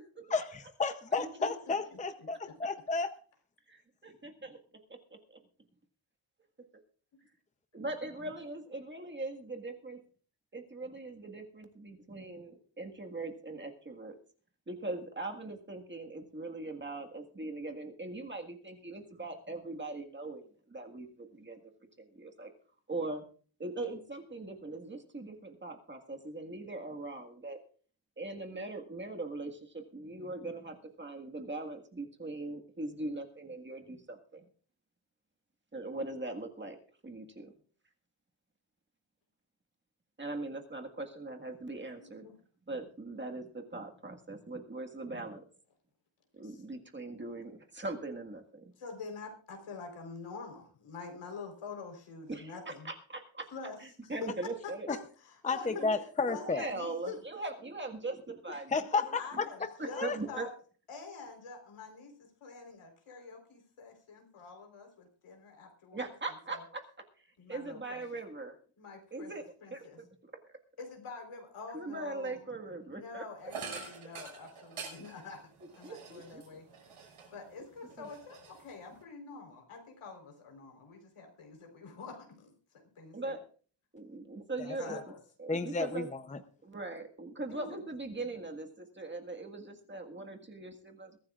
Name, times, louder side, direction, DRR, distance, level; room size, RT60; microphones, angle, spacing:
voice 1, 0.8-3.1 54.9-55.0 55.4-56.6 58.7-59.5 60.0-60.2 84.9-85.0 85.5-86.4, left 4 dB, 15° left, 9 dB, 0.7 m, -32 dB
voice 2, 2.2-2.5 42.0-42.3 46.4-46.6 48.8-52.9 53.5-53.8 54.0-54.1 54.6-57.2 59.2-60.5 60.9-66.1 66.5-66.6 67.4-68.0 68.8-69.3 69.6-70.0 70.8-72.5 72.9-75.4 75.7-76.6 77.3-83.4 84.8-85.2 87.5-87.8, left 4 dB, 90° left, 3 dB, 4.1 m, -47 dB
voice 3, 3.7-4.6 4.9-5.4 7.7-10.0 10.5-14.2 14.7-21.7 22.0-22.5 22.9-23.2 23.6-27.6 28.2-34.5 35.7-36.8 37.0-37.5 40.2-42.3 42.7-45.5 46.3-48.7 52.3-53.5 53.8-54.9 55.6-59.4 59.8-60.5 65.9-66.8 67.2-68.6 69.1-69.4 69.7-70.6 71.7-73.3 73.7-73.8 75.8-76.6 77.5-77.6 78.0-78.1 83.1-83.4 83.9-85.0 85.4-86.1 86.6-91.2, right 2 dB, 20° right, 3 dB, 1.7 m, -41 dB
sound 1, 73.5-77.5 77.9-79.0, right 5 dB, 85° right, 6.6 m, -46 dB
22.0 x 14.5 x 2.5 m, 0.42 s
wide cardioid pair, 160°, 49 cm